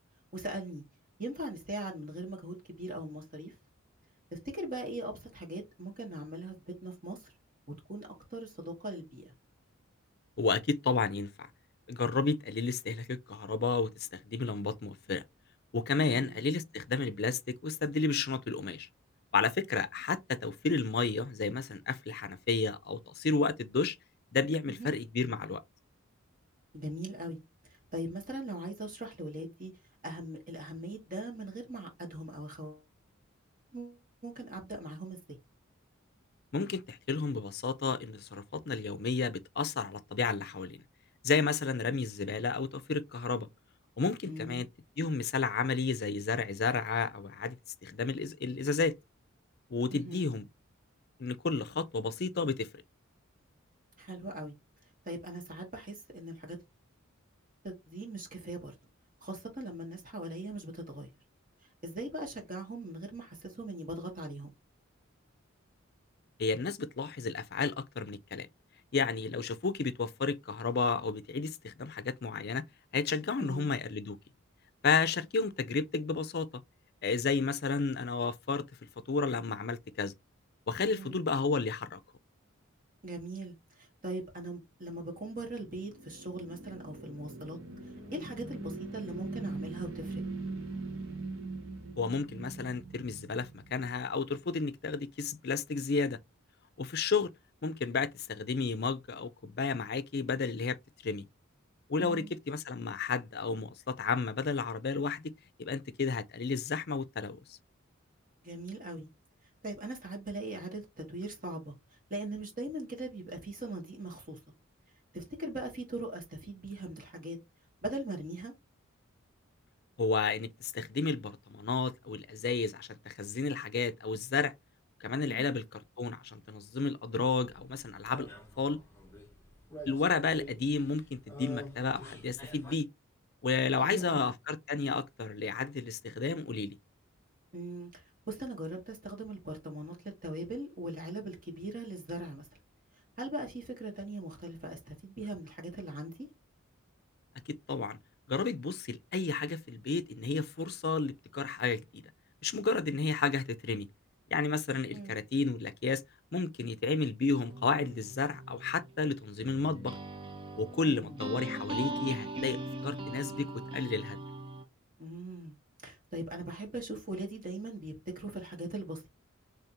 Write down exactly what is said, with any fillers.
وسألني: ينفع نساعد من غير مجهود كبير أو مصاريف؟ تفتكر بقى إيه أبسط حاجات ممكن نعملها في بيتنا في مصر وتكون أكتر صداقة للبيئة؟ هو أكيد طبعًا ينفع، جرّبي تقللي استهلاك الكهربا وتستخدمي لمبات موفّرة، وكمان إمم. قللي استخدام البلاستيك واستبدليه بالشنط القماش، وعلى فكرة حتى توفير المَيّة زي مثلًا قفل الحنفية أو تقصير وقت الدُش ده بيعمل اهم. فرق كبير مع الوقت. جميل أوي. طيب مثلًا لو عايزة أشرح لولادي أهم الأهمية ده من غير ما أعقّدهم أو أخوّفهم، ممكن أبدأ معاهم إزاي؟ ممكن تحكي لهم ببساطة إن تصرفاتنا اليومية بتأثر على الطبيعة اللي حوالينا، زي مثلا رمي الزبالة أو توفير الكهرباء. وممكن إمم. كمان تديهم مثال عملي زي زرع زرعة أو إعادة استخدام الإز... الإزازات، اهم. وتديهم إن كل خطوة بسيطة بتفرق. حلو أوي. طيب أنا ساعات باحس إن الحاجات دي مش كفاية برضه، خاصةً لمّا الناس حواليّا مش بتتغيّر. إزاي بقى أشجّعهم من غير ما أحسّسهم إنّي باضغط عليهم؟ هي الناس بتلاحظ الأفعال أكتر من الكلام، يعني لو شافوكي بتوفري الكهرباء أو بتعيدي استخدام حاجات معينة هيتشجعوا إن هم اهم. يقلدوكي. فشاركيهم تجربتك ببساطة، آه، زي مثلا أنا وفرت في الفاتورة لما عملت كذا، وخلي الفضول إمم. بقى هو اللي يحركهم. جميل. طيب أنا م لمّا باكون برّه البيت في الشغل مثلًا أو في المواصلات، إيه الحاجات البسيطة اللي ممكن أعملها وتفرق؟ هو ممكن مثلا ترمي الزبالة في مكانها أو ترفضي إنك تاخدي كيس بلاستيك زيادة. وفي الشغل ممكن بقى تستخدمي مج أو كوباية معاكي بدل اللي هي بتترمي. ولو اهم. ركبتِ مثلًا مع حد أو مواصلات عامة بدل العربية لوحدِك، يبقى أنتِ كده هتقللي الزحمة والتلوث. جميل أوي. طيب أنا ساعات بالاقي إعادة التدوير صعبة، لإن مش دايمًا كده بيبقى في صناديق مخصوصة. تفتكر بقى في طرق أستفيد بيها من الحاجات بدل ما أرميها؟ هو إنِّك تستخدمي البرطمانات أو الأزايز عشان تخزّني الحاجات أو الزرع، وكمان العلب اهم. الكرتون عشان تنظّمي الأدراج أو مثلًا ألعاب Fine now. الأطفال. I'm hungry. Right. الورق بقى Okay. القديم ممكن تدّيه Um, المكتبة أو حد I have يستفيد one. بيه. ولو عايزة Mhm. أفكار تانية أكتر لإعادة الاستخدام قولي لي. إمم. بُص أنا جرّبت أستخدم البرطمانات للتوابل والعلب الكبيرة للزرع مثلًا. هل بقى في فكرة تانية مختلفة أستفيد بيها من الحاجات اللي عندي؟ أكيد طبعًا، جرّبي تبُصّي لأي حاجة في البيت إن هي فرصة لابتكار حاجة جديدة، مش مجرد إن هي حاجة هتترمي. يعني مثلًا إمم. الكراتين والأكياس ممكن يتعمل بيهم قواعد للزرع أو حتى لتنظيم المطبخ، وكل ما تدوّري حواليكِ هتلاقي أفكار تناسبِك وتقلل الهدر. إمم. طيب أنا باحب أشوف ولادي دايمًا بيبتكروا في الحاجات البسيطة.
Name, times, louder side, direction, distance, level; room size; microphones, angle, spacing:
voice 1, 0.3-0.8 1.2-3.6 4.3-7.3 7.9-9.3 16.0-16.4 24.7-24.9 26.7-27.4 27.7-29.7 30.0-32.8 33.7-35.4 44.3-44.7 49.9-50.3 54.0-54.5 55.1-56.6 57.6-58.7 59.2-61.1 61.8-64.5 73.4-73.7 80.8-81.2 83.0-87.6 88.1-90.2 102.0-102.3 108.4-109.1 109.6-111.7 112.1-114.4 115.1-117.4 117.8-118.5 125.3-125.5 133.8-134.2 137.5-140.0 140.2-142.5 143.2-146.3 154.9-155.2 160.9-161.2 165.0-165.5 165.8-169.1, right 1 dB, 40° right, 1.9 m, -40 dB
voice 2, 10.4-11.3 11.9-15.2 15.7-18.9 19.3-24.0 24.3-25.6 36.5-40.8 41.2-43.5 44.0-44.7 45.0-47.6 47.8-49.0 49.7-50.5 51.2-52.7 66.4-68.5 68.9-72.6 72.9-74.2 74.8-76.5 77.0-78.7 79.1-80.1 80.7-82.0 92.0-96.2 96.8-97.3 97.6-100.8 101.0-101.3 101.9-105.3 105.6-107.4 120.0-124.5 125.0-125.6 126.0-128.3 128.6-128.8 129.9-132.9 133.4-136.8 147.5-148.0 148.3-152.0 152.4-153.9 154.3-156.0 156.3-160.0 160.6-164.2, left 4 dB, 50° left, 0.5 m, -32 dB
sound 1, 85.1-94.3, right 3 dB, 70° right, 1.6 m, -42 dB
sound 2, 127.5-132.7, equal, 10° left, 0.7 m, -48 dB
sound 3, 157.5-164.6, right 2 dB, 25° right, 0.5 m, -40 dB
3.6 x 3.4 x 2.8 m
head